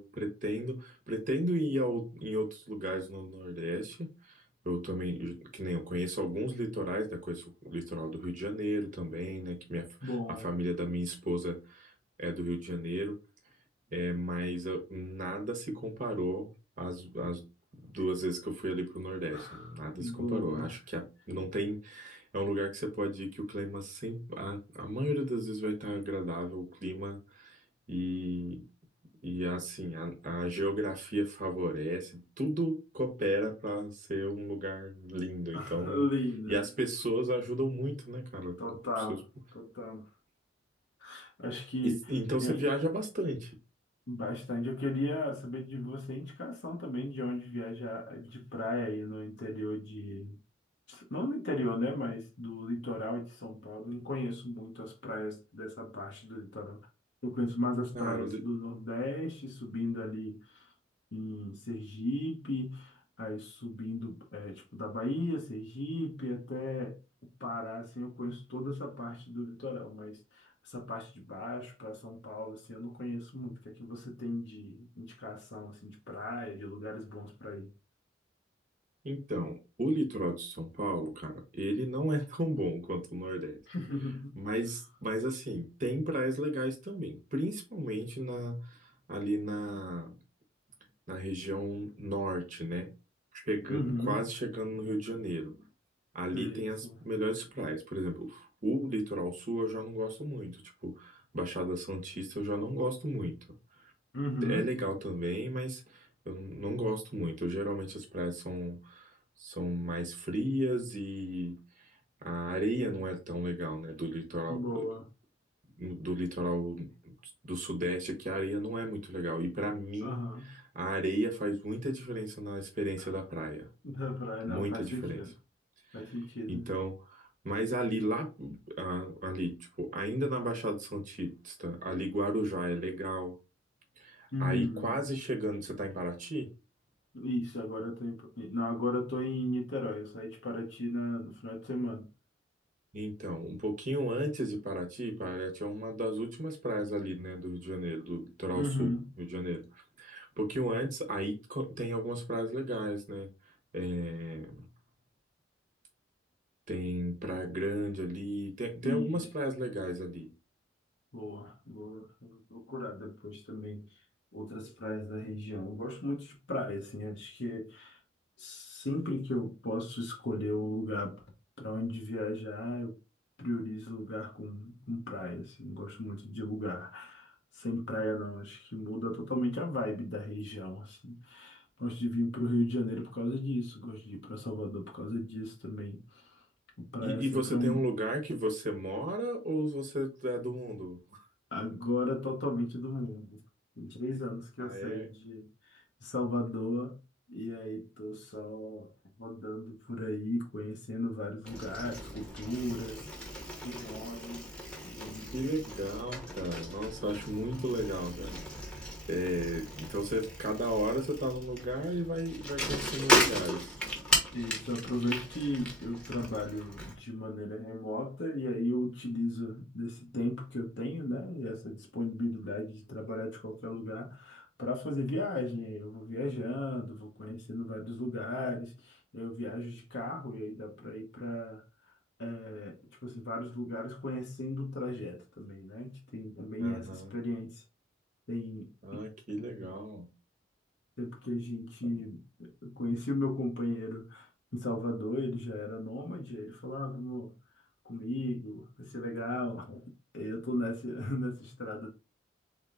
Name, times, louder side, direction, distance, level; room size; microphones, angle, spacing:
voice 1, 0.0-11.9 12.2-13.1 13.9-16.5 16.8-17.4 17.8-27.6 27.9-28.6 29.2-36.0 36.5-38.6 39.1-39.2 41.8-43.6 57.9-58.4 79.0-83.6 84.4-90.2 91.1-92.9 93.3-95.6 96.1-96.8 97.0-103.4 104.4-109.1 109.4-111.6 112.2-114.9 115.8-117.1 117.4-120.3 120.7-123.7 124.5-125.2 125.9-126.0 126.5-133.4 134.0-136.5 142.9-149.6 150.0-153.3 153.7-154.7 156.7-160.3 187.0-191.2 194.6-195.1 205.3-208.4 209.1-213.8 236.6-237.1 238.8-240.1, equal, 45° right, 1.2 m, -34 dB
voice 2, 10.0-10.5 19.3-19.7 19.9-20.7 35.5-36.6 38.6-39.2 39.5-40.1 41.0-42.0 42.4-42.6 44.1-50.4 50.9-56.8 57.2-60.7 61.1-77.7 83.7-84.4 93.7-94.2 96.3-97.0 104.1-104.6 114.5-115.1 120.0-120.5 123.0-123.2 123.8-125.3 125.9-126.7 134.3-135.0 137.1-142.1 148.5-149.1 158.8-159.2 161.1-164.0 164.3-168.0 168.4-171.2 171.6-173.0 173.4-186.4 186.8-187.8 191.5-193.4 193.8-197.0 197.3-198.9 199.2-203.1 203.6-204.5 204.8-205.3 205.9-206.0 214.3-231.6 232.2-237.6 238.3-239.0 239.3-239.7 241.0-247.3 247.8-249.8 250.1-251.9, left 1 dB, 65° left, 1.1 m, -36 dB
Bicycle, 201.4-216.9, equal, 5° left, 1.2 m, -35 dB
3.9 x 3.6 x 3.7 m
head